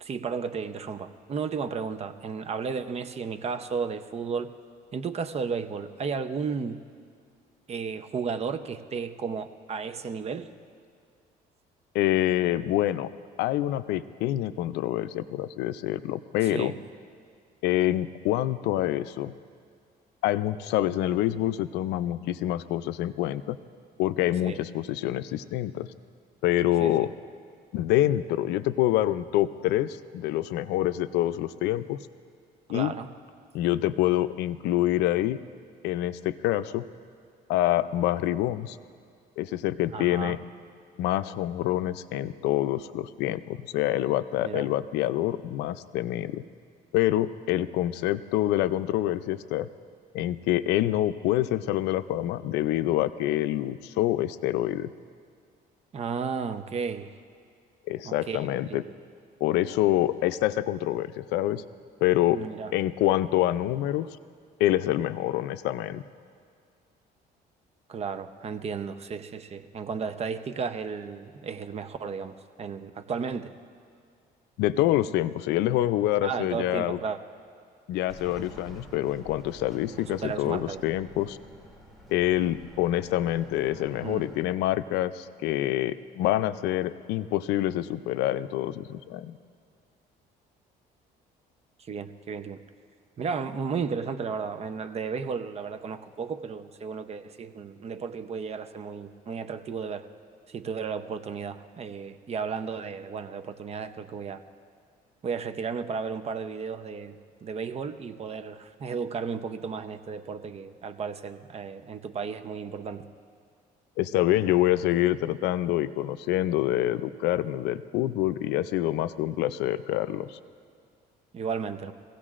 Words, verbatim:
Sí, perdón que te interrumpa. Una última pregunta. En, hablé de Messi en mi caso, de fútbol. En tu caso del béisbol, ¿hay algún eh, jugador que esté como a ese nivel? Eh, bueno, hay una pequeña controversia, por así decirlo, pero Sí, en cuanto a eso, hay muchos, sabes, en el béisbol se toman muchísimas cosas en cuenta porque hay muchas sí, posiciones distintas, sí, pero sí. dentro, yo te puedo dar un top tres de los mejores de todos los tiempos y Claro. yo te puedo incluir ahí, en este caso, a Barry Bonds. Ese es el que tiene Ajá. más honrones en todos los tiempos, o sea, el, bata- el Mira. bateador más temido. Pero el concepto de la controversia está en que él no puede ser Salón de la Fama debido a que él usó esteroides. Ah, ok. Ok. Exactamente. Por eso está esa controversia, ¿sabes? Pero Mira. en cuanto a números, él es el mejor, honestamente. Claro, entiendo. Sí, sí, sí. En cuanto a estadísticas, él es el mejor, digamos, en, actualmente. De todos los tiempos, sí, él dejó de jugar Ah, de hace todo el tiempo, ya, claro. ya hace varios años, pero en cuanto a estadísticas de Supera a su todos marca, los digamos. tiempos, él honestamente es el mejor y Mm. tiene marcas que van a ser imposibles de superar en todos esos años. Qué bien, qué bien, qué bien. Mira, muy interesante la verdad. En- de béisbol la verdad conozco poco, pero según lo que decís, es un, un deporte que puede llegar a ser muy, muy atractivo de ver si tuviera la oportunidad. Eh, y hablando de, de, bueno, de oportunidades, creo que voy a, voy a retirarme para ver un par de videos de, de béisbol y poder educarme un poquito más en este deporte que al parecer eh, en tu país es muy importante. Está bien, yo voy a seguir tratando y conociendo de educarme del fútbol y ha sido más que un placer, Carlos. Igualmente, ¿no?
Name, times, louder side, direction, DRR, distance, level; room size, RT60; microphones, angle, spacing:
voice 1, 0.0-4.5 4.9-6.8 7.7-10.5 16.4-16.8 24.4-24.6 26.8-26.9 32.7-33.1 39.9-40.4 44.4-44.7 55.9-57.1 58.0-58.8 62.3-62.7 67.9-73.5 76.2-77.2 80.0-80.9 84.0-84.3 91.8-92.6 93.2-100.1 100.5-104.4 105.2-113.0 121.3-121.9, right 5 dB, 40° right, 9 dB, 0.7 m, -34 dB
voice 2, 11.9-13.1 13.4-16.7 17.6-19.3 20.2-23.6 24.0-25.9 26.4-27.1 27.7-32.0 32.7-32.9 33.5-35.4 35.8-36.8 37.5-38.8 39.4-40.4 41.0-46.4 46.9-49.7 50.1-54.9 57.9-58.8 59.4-61.6 62.0-62.4 62.7-64.1 64.6-66.0 74.6-77.0 77.9-81.4 82.1-89.4 114.0-120.4, left 14 dB, 90° left, 13 dB, 0.5 m, -26 dB
sound 1, 78.1-84.4, equal, ahead, 2.6 m, -48 dB
23.5 x 16.5 x 2.5 m, 2.2 s
cardioid pair, 110°, 17 cm